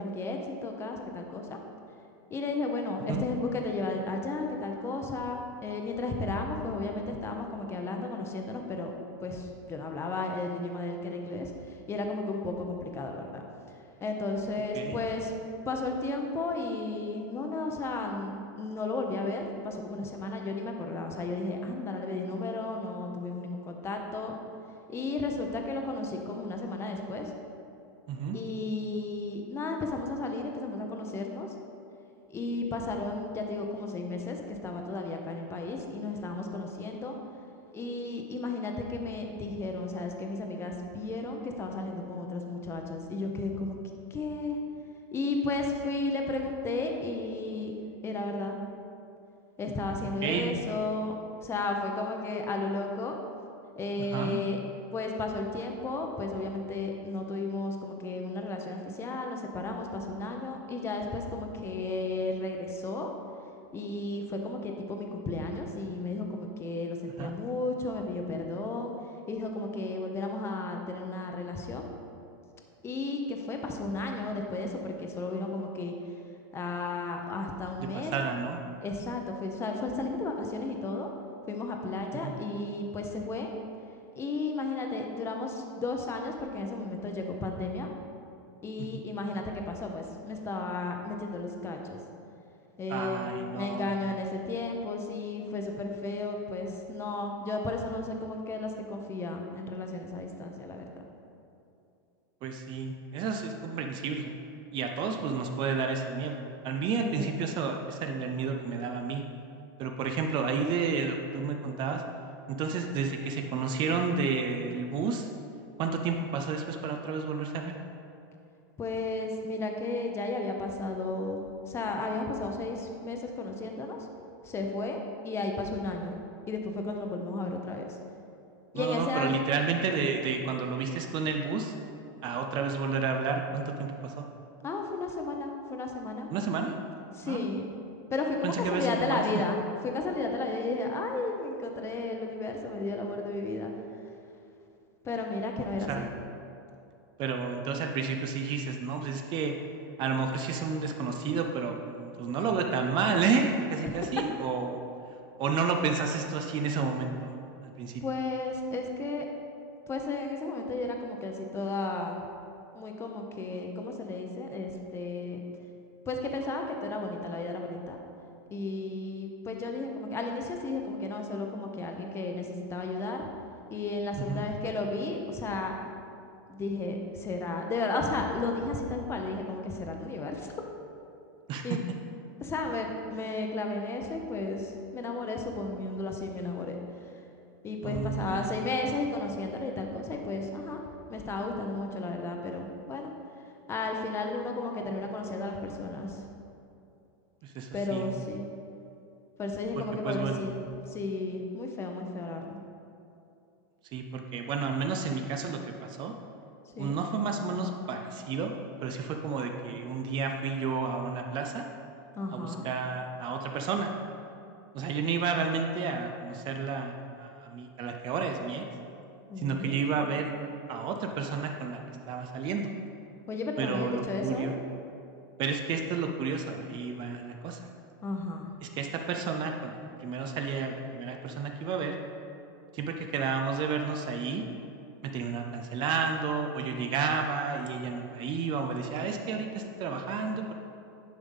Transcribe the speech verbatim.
qué éxito, casa, qué tal cosa. Y le dije, bueno, este es el bus que te lleva allá, qué tal cosa. Eh, mientras esperábamos, pues obviamente estábamos como que hablando, conociéndonos, pero pues yo no hablaba el idioma de él, que era inglés, y era como que un poco complicado, la verdad. Entonces, Ok. pues pasó el tiempo y no, no, o sea, n- no lo volví a ver. Pasó como una semana, yo ni me acordaba. O sea, yo dije, anda, no le pedí número, no tuvimos ningún contacto. Y resulta que lo conocí como una semana después. Ujú. Y nada, empezamos a salir, empezamos a conocernos. Y pasaron, ya te digo, como seis meses que estaba todavía acá en el país y nos estábamos conociendo. Y imagínate que me dijeron, sabes, que mis amigas vieron que estaba saliendo con otras muchachas y yo quedé como que, ¿qué? Y pues fui, le pregunté y era verdad, estaba haciendo Ok. eso, o sea, fue como que a lo loco. Ajá. Eh, pues pasó el tiempo, pues obviamente no tuvimos como que una relación oficial, nos separamos, pasó un año y ya después como que regresó y fue como que tipo mi cumpleaños y me dijo como que lo sentía Ajá. mucho, me pidió perdón y dijo como que volviéramos a tener una relación. Y que fue, pasó un año después de eso porque solo vino como que ah, hasta un De mes. pasada, ¿no? Exacto, fue, o sea, fue- salimos de vacaciones y todo, fuimos a playa Ujú. y pues se fue. Y imagínate, duramos dos años porque en ese momento llegó pandemia y Ujú. imagínate qué pasó, pues me estaba metiendo los cachos. Eh, Ay, me engañó en no. ese tiempo, sí, fue súper feo, pues no, yo por eso no soy como que las que confía en relaciones a distancia, la verdad. Pues sí, eso sí es comprensible. Y a todos pues nos puede dar ese miedo. A mí al principio eso es el, el miedo que me daba a mí. Pero por ejemplo, ahí de lo que tú me contabas, entonces desde que se conocieron del bus, ¿cuánto tiempo pasó después para otra vez volverse a ver? Pues mira que ya ya había pasado, o sea, habíamos pasado seis meses conociéndonos, se fue y ahí pasó un año y después fue cuando nos volvimos a ver otra vez. Y No, en no, ese no, pero año, literalmente de, de cuando lo vistes tú en el bus a otra vez volver a hablar, ¿cuánto tiempo pasó? ah, fue una semana, fue una semana. ¿Una semana? Ah, Sí, pero fue yo como pensé que había casualidad de sido la más. vida, fue casualidad de la vida y dije, ay, me encontré el universo, me dio el amor de mi vida. Pero mira que no O era así. sea, pero entonces al principio sí dijiste, no, pues es que a lo mejor sí es un desconocido, pero mm, pues no lo veo tan mal, ¿eh? Casi, casi. O, o no lo pensaste tú así en ese momento, al principio. Pues es que, pues en ese momento yo era como que así toda, muy como que, ¿cómo se le dice? Este, pues que pensaba que todo era bonita, la vida era bonita. Y pues yo dije como que, al inicio sí dije como que no, es solo como que alguien que necesitaba ayudar. Y en la segunda Ujú. vez que lo vi, o sea, dije, será, de verdad, o sea, lo dije así tal cual, dije como que será el universo. Y, o sea, me, me clavé en eso y pues me enamoré, suponiéndolo así, me enamoré. Y pues pasaba Mm, seis meses y conociéndolo y tal cosa y pues, ajá, me estaba gustando mucho, la verdad, pero bueno, al final uno como que termina conociendo a las personas. pues eso Pero sí, sí, por eso dije como porque que pues bueno, pobrecillo. Sí, muy feo, muy feo, la verdad. sí, porque bueno, al menos en mi caso lo que pasó, Sí, no fue más o menos parecido, pero sí fue como de que un día fui yo a una plaza a ajá, buscar a otra persona. O sea, yo no iba realmente a conocerla a, a mi, a la que ahora es mi ex, sino que yo mm. iba a ver a otra persona con la que estaba saliendo. Oye, pero no me Pero habías lo dicho eso, ¿eh? curioso, pero es que esto es lo curioso, ahí va la cosa. Ajá, Es que esta persona con la que primero salía, la primera persona que iba a ver, siempre que quedábamos de vernos ahí, me terminaba cancelando, o yo llegaba y ella nunca iba, o me decía, "Ah, es que ahorita estoy trabajando,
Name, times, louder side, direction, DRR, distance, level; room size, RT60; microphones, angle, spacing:
voice 1, 0.0-1.6 2.3-8.9 9.2-13.4 14.0-15.3 15.6-24.4 24.9-27.3 28.3-31.5 32.3-37.1 37.7-43.8 44.1-44.6 45.1-48.6 49.6-51.1 51.4-53.2 53.8-54.6 54.9-63.1 63.7-68.9 69.3-71.8 72.8-75.9 76.5-78.1 78.8-81.1 81.5-83.5 84.1-87.9 88.6-92.0 92.8-100.9 107.0-107.3 118.8-124.0 124.4-126.2 126.5-128.0 128.7-129.4 134.6-136.3 137.1-137.7 138.1-143.7 145.0-146.1 158.0-159.3 159.9-162.2 162.7-165.4 166.1-168.0 168.5-173.3 173.7-175.8 176.5-180.6 181.6-181.8 182.4-186.8 187.6-190.8 191.1-193.1 193.7-196.3 197.7-198.4 199.4-200.5 200.9-202.6 206.8-207.0 212.2-212.6 219.3-220.1 223.3-224.6 228.0-228.5, left 3 dB, 20° left, 3 dB, 0.9 m, -33 dB
voice 2, 28.1-28.4 50.0-50.6 54.0-54.4 67.2-67.3 77.8-78.6 82.2-82.3 88.8-89.0 92.9-93.9 102.4-104.4 104.7-109.2 109.8-112.0 112.5-115.3 115.8-117.7 128.7-131.8 132.2-134.2 136.3-136.7 137.2-137.6 138.4-139.2 145.9-146.1 147.2-149.5 150.0-154.8 155.4-157.3 157.6-158.0 174.2-174.5 181.5-181.6 187.8-188.5 197.4-198.2 199.8-200.4 203.9-206.1 206.8-208.5 208.8-211.7 212.3-213.9 214.7-218.7 219.4-220.3 220.7-221.8 222.1-222.7 223.6-224.5 225.4-227.7 228.6-232.0 232.7-234.4 235.0-240.5, right 5 dB, 40° right, 4 dB, 0.6 m, -31 dB
10.5 x 3.5 x 5.5 m, 2.6 s
supercardioid pair, 125°, 12 cm